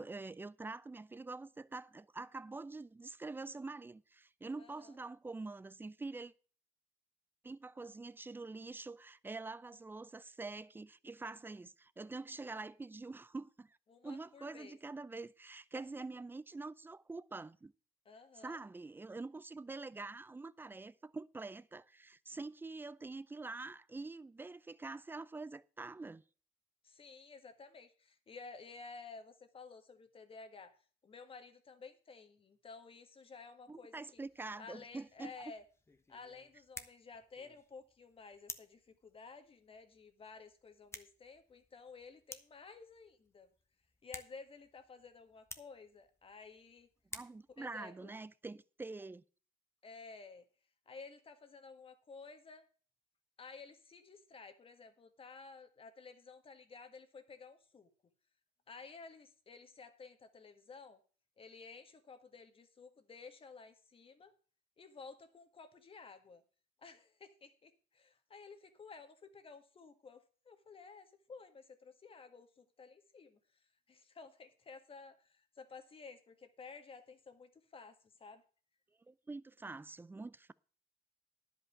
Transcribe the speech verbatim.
eu trato minha filha igual você tá, acabou de descrever o seu marido. Eu não posso Aham. dar um comando assim, filha, limpa a cozinha, tira o lixo, eh, lava as louças, seque e faça isso. Eu tenho que chegar lá e pedir uma Uma uma por coisa de vez. cada vez. Quer dizer, a minha mente não desocupa, Aham. sabe? Eu eu não consigo delegar uma tarefa completa sem que eu tenha que ir lá e verificar se ela foi executada. Sim, exatamente. E é e é você falou sobre o T D A H. O meu marido também tem, então isso já é uma Hum, tá coisa que, explicado. além é, além dos homens já terem um pouquinho mais essa dificuldade, né, de várias coisas ao mesmo tempo, então ele tem mais ainda. E às vezes ele tá fazendo alguma coisa, aí, Dá um por dobrado, exemplo né, que tem que ter. é, aí ele tá fazendo alguma coisa, aí ele se distrai, por exemplo, tá a televisão tá ligada, ele foi pegar um suco. Aí ele ele se atenta à televisão, ele enche o copo dele de suco, deixa lá em cima e volta com um copo de água. Aí aí ele fica: "Ué, eu não fui pegar um suco?" Eu eu falei: "É, você foi, mas você trouxe água, o suco tá ali em cima". Então tem que ter essa essa paciência, porque perde a atenção muito fácil, sabe? Muito fácil, muito fácil.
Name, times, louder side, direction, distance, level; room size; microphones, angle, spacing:
voice 1, 0.0-6.3 7.4-13.8 14.0-17.7 18.3-26.2 33.7-35.5 47.1-49.2 79.1-80.5, right 3 dB, 10° right, 0.5 m, -46 dB
voice 2, 4.6-5.0 13.9-14.8 15.7-15.8 18.1-18.6 26.8-30.7 31.0-34.2 34.6-35.6 36.1-43.5 44.0-46.9 47.6-48.1 49.8-50.4 50.9-52.7 53.4-57.9 58.7-61.0 61.4-64.3 64.8-66.4 66.8-78.4, left 4 dB, 35° left, 1.8 m, -54 dB
sound 1, 34.1-47.7, left 3 dB, 15° left, 1.0 m, -55 dB
11.0 x 5.2 x 8.4 m
cardioid pair, 110°, 17 cm